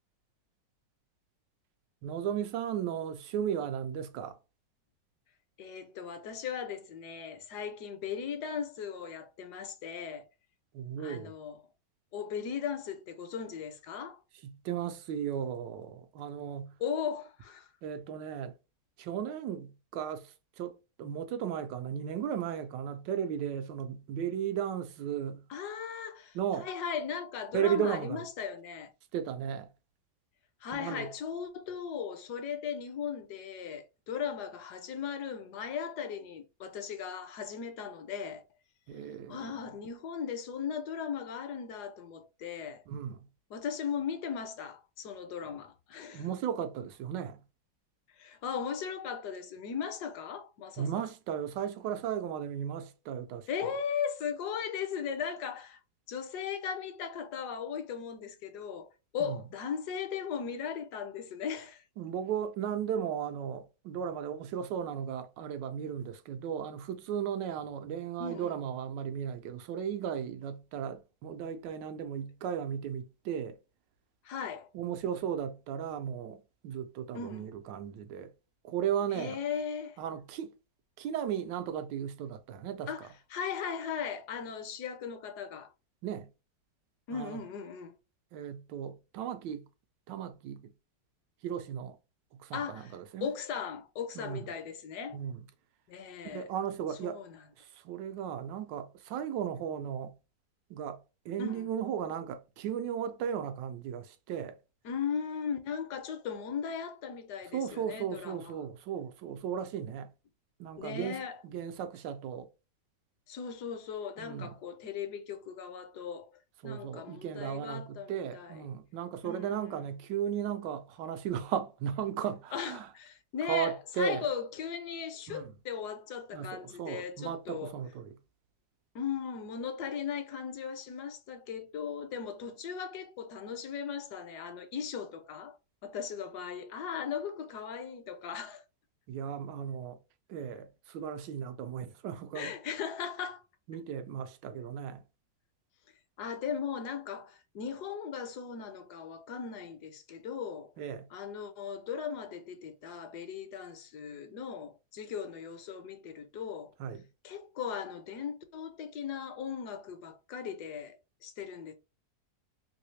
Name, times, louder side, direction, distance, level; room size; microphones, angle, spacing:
voice 1, 2.0-4.4 10.7-11.3 14.4-16.8 17.8-18.5 19.0-25.4 26.3-26.7 27.5-28.3 29.1-29.7 30.7-31.1 38.9-39.4 42.9-43.3 46.1-47.4 50.8-53.5 59.2-59.4 62.0-73.6 74.7-78.3 78.6-79.4 80.0-80.5 81.0-82.9 86.0-86.3 87.1-87.4 88.3-89.7 90.1-90.7 91.4-92.0 92.3-93.3 94.1-94.5 95.1-95.4 96.3-97.2 97.6-100.1 100.7-104.6 107.5-110.1 110.6-111.2 111.5-112.5 114.2-114.6 116.6-122.9 123.5-124.2 125.3-125.5 126.3-128.2 139.1-140.0 140.3-142.5 143.7-145.0 150.8-151.1 156.8-157.1, right 8 dB, 90° right, 1.3 m, -35 dB
voice 2, 5.6-10.3 11.0-11.6 12.1-14.2 16.8-17.7 25.5-28.9 30.6-38.4 39.3-42.8 43.5-46.3 48.2-51.1 53.5-55.8 56.1-61.8 68.2-68.6 74.2-74.7 77.1-77.5 79.1-80.0 82.9-85.7 87.1-88.0 92.5-92.9 93.2-95.2 95.9-96.5 97.0-97.4 101.4-101.6 104.8-108.6 110.8-111.4 113.3-116.3 116.6-118.6 119.2-119.7 122.5-127.7 128.9-135.6 135.8-138.6 142.3-143.4 144.5-144.6 146.2-150.7 151.1-156.7 157.2-161.7, left 7 dB, 70° left, 1.2 m, -38 dB
3.3 x 2.7 x 3.1 m
omnidirectional pair, 1.9 m